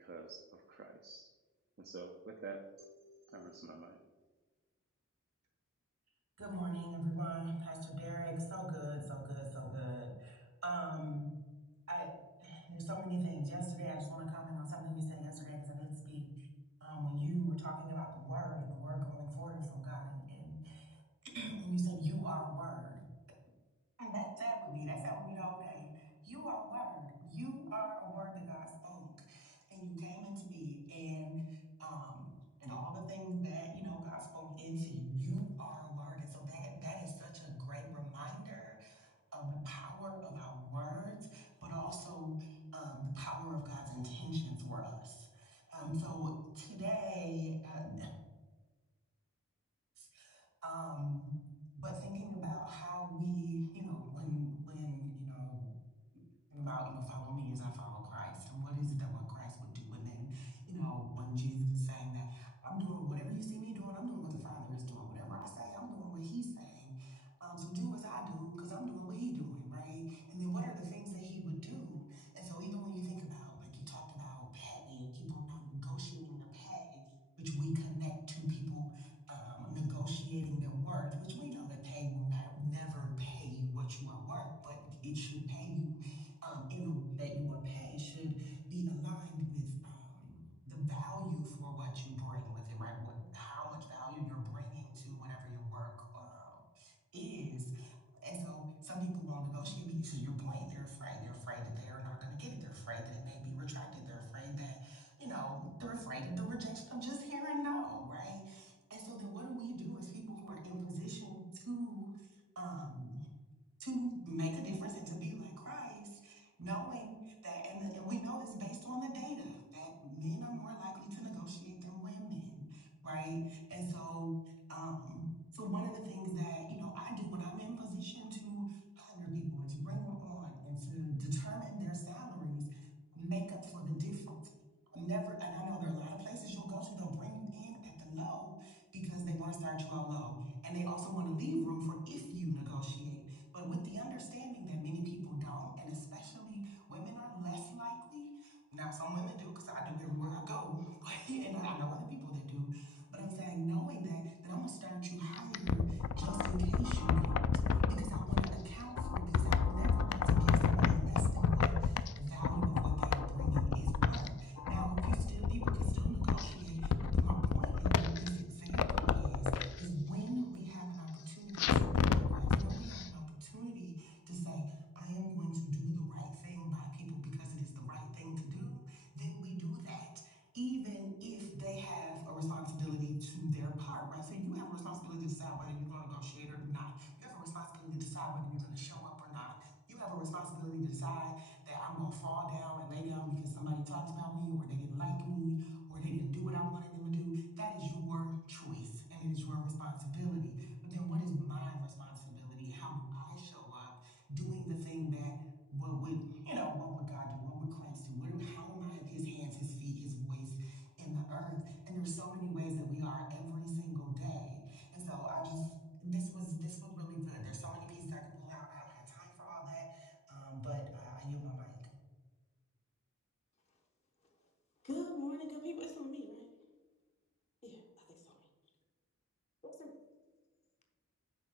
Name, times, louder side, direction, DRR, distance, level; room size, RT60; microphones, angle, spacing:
voice 1, 0.0-1.3 1.8-4.0, right 3 dB, 45° right, 4 dB, 0.5 m, -49 dB
voice 2, 6.4-11.3 11.9-12.1 12.4-16.5 16.8-21.0 21.3-23.0 24.0-32.3 32.6-48.1 50.0-51.4 51.8-55.7 56.5-77.0 77.4-98.0 98.2-112.1 112.6-113.3 113.8-124.3 124.7-125.3 125.5-134.5 134.9-205.3 205.7-215.7 216.0-221.8, right 1 dB, 80° right, 2 dB, 1.9 m, -42 dB
sound 1, 155.3-158.5 159.0-162.2 162.4-164.3 164.6-166.5 166.8-168.3 168.7-169.6 171.6-172.6 172.9-173.0, left 6 dB, 85° left, 0.3 m, -31 dB
voice 3, 224.8-226.5 227.6-227.8 228.2-228.4 229.8-229.9, left 1 dB, 30° left, 3 dB, 0.9 m, -43 dB
8.6 x 6.3 x 2.2 m, 1.3 s
head